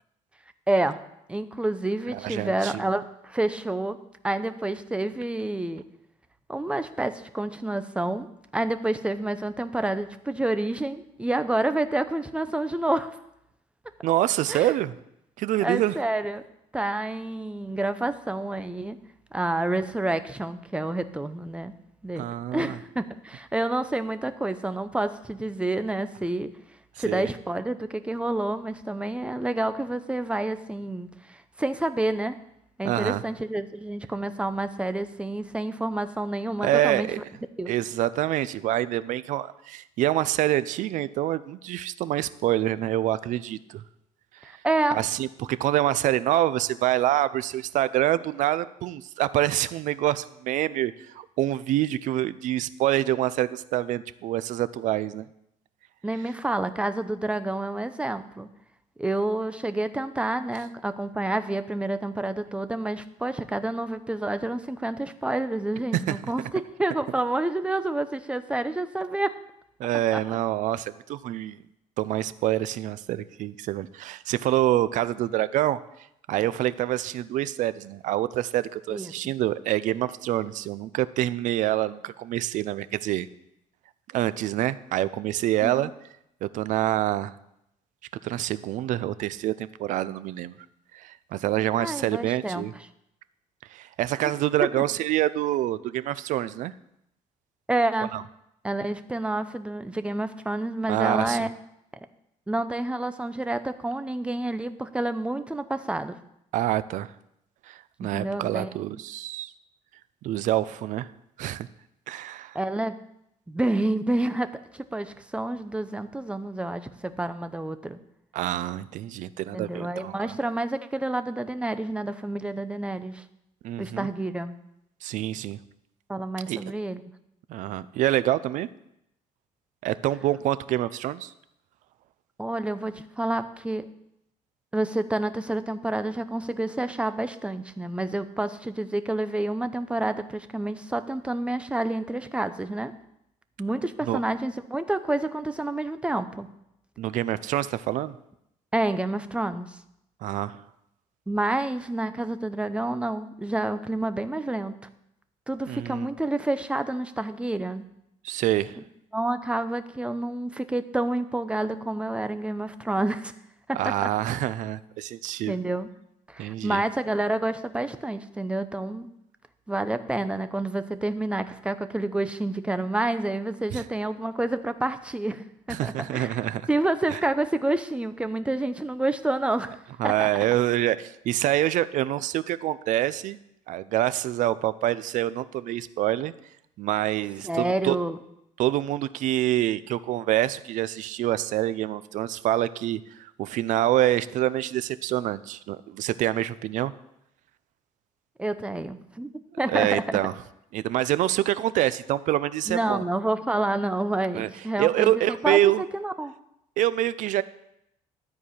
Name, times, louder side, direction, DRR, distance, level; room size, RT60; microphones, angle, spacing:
voice 1, 0.7-1.0 1.3-4.0 4.2-5.8 6.5-8.3 8.5-13.1 14.5-14.7 15.6-16.4 16.7-19.0 19.3-21.7 22.0-22.2 22.5-26.5 27.0-32.4 32.8-37.2 37.6-37.7 44.5-45.0 56.0-58.5 59.0-69.3 70.1-70.2 78.9-79.3 85.6-85.9 91.8-92.7 94.6-94.7 97.7-98.1 98.6-101.5 102.5-106.2 108.0-108.8 112.5-112.9 113.5-118.0 119.5-123.2 123.8-124.5 126.1-127.0 132.4-133.9 134.7-142.9 143.6-146.5 148.7-149.8 151.3-154.7 155.5-157.8 159.1-163.3 163.7-163.8 165.5-165.9 166.3-169.1 169.7-176.4 176.7-179.8 180.0-180.3 187.4-188.2 198.4-199.3 199.6-200.0 202.7-206.3, right 2 dB, 10° right, 10 dB, 0.7 m, -28 dB
voice 2, 2.1-2.8 14.0-14.9 15.4-16.0 22.2-22.8 27.1-27.3 32.8-33.2 36.6-37.2 37.7-43.8 44.9-55.3 65.9-66.2 69.8-71.6 72.0-75.8 76.3-83.3 84.1-85.9 86.4-87.3 88.2-90.5 90.9-92.7 93.7-96.7 98.1-98.2 100.9-101.5 106.5-107.1 107.7-109.5 110.2-111.1 111.4-111.7 112.1-112.6 118.3-120.4 123.6-124.1 125.0-125.6 126.5-126.6 127.5-128.7 129.8-131.3 144.1-144.2 147.0-148.2 150.2-150.6 155.7-156.1 158.2-158.8 163.7-165.6 166.4-166.8 173.7-173.8 175.7-176.6 177.1-177.2 180.0-183.4 183.7-186.3 186.8-188.0 188.6-196.9 199.7-200.3 200.7-203.0 204.3-204.5 204.8-205.8 206.8-207.4, right 14 dB, 70° right, 16 dB, 0.5 m, -26 dB
13.0 x 4.7 x 8.5 m, 0.80 s
cardioid pair, 120°, 14 cm